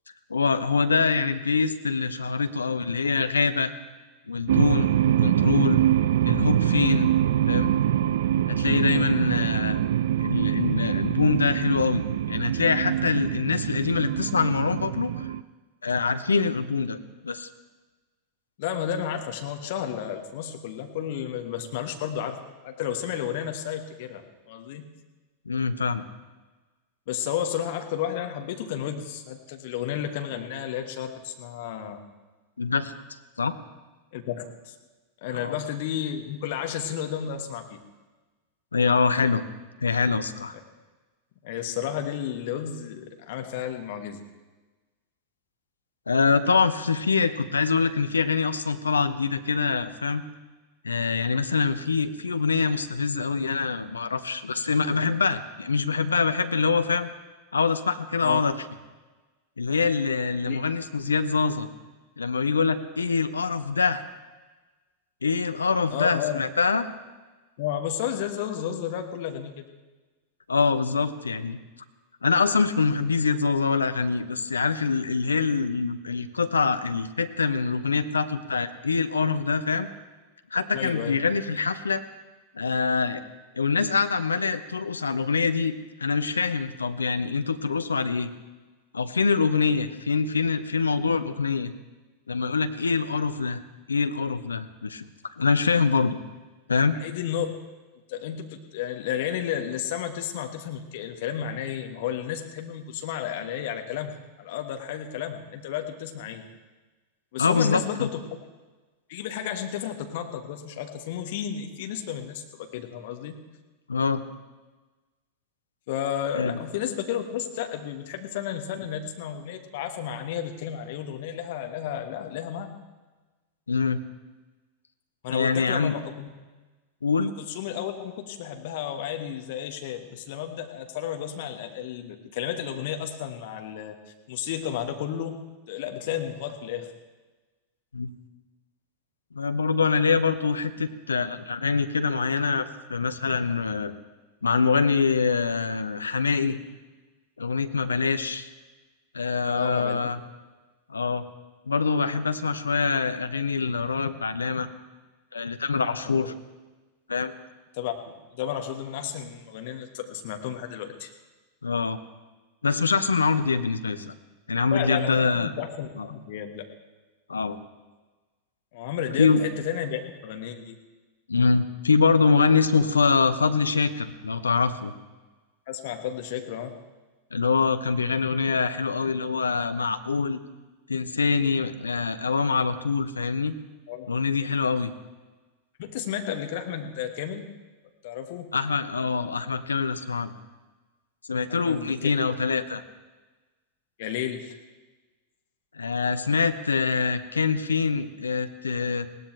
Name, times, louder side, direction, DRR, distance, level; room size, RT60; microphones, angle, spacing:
voice 1, 0.3-3.7 4.3-5.8 6.3-7.1 7.5-7.7 8.5-9.8 10.2-15.3 15.8-17.0 17.2-17.5 25.5-26.0 32.6-32.9 33.4-33.6 35.3-35.5 38.7-39.4 39.8-40.6 46.1-50.2 50.8-57.1 57.5-58.6 59.6-61.7 62.2-64.0 65.2-66.9 70.5-71.6 72.2-79.9 80.5-82.0 82.5-83.2 83.5-85.7 86.0-88.3 88.9-91.7 92.3-93.6 93.9-95.1 95.4-96.2 96.7-96.9 107.4-108.1 113.9-114.2 116.4-116.6 123.7-124.0 125.3-126.0 127.0-127.3 137.9-138.1 139.3-143.9 144.4-146.6 147.4-148.5 149.1-150.2 150.9-151.3 151.7-154.7 155.3-156.3 157.1-157.3 161.6-162.0 162.6-164.1 164.5-165.5 166.0-166.1 167.3-167.6 169.2-169.4 171.3-174.9 177.3-180.4 180.9-183.5 184.1-184.9 188.5-190.3 191.3-192.8 195.7-199.1, left 5 dB, 75° left, 10 dB, 0.8 m, -24 dB
sound 1, 4.5-15.4, right 11 dB, 60° right, 0.4 m, -24 dB
voice 2, 18.6-22.4 22.6-24.9 27.1-32.0 34.1-34.7 35.2-37.8 41.4-44.2 58.2-58.4 60.4-60.6 65.9-66.4 67.6-69.6 80.7-81.2 96.9-97.5 98.1-104.1 104.4-106.5 107.3-108.4 109.1-113.4 115.9-122.7 125.2-126.3 127.2-134.0 134.3-135.4 135.7-136.9 149.4-150.0 156.0-156.3 157.7-161.1 164.7-166.7 168.7-170.8 175.7-176.7 183.9-184.1 185.8-187.5 188.0-188.5 191.5-192.1 194.0-194.6, left 10 dB, 50° left, 5 dB, 1.6 m, -32 dB
20.0 x 17.5 x 3.4 m, 1.2 s
figure-of-eight pair, 90°, 0 cm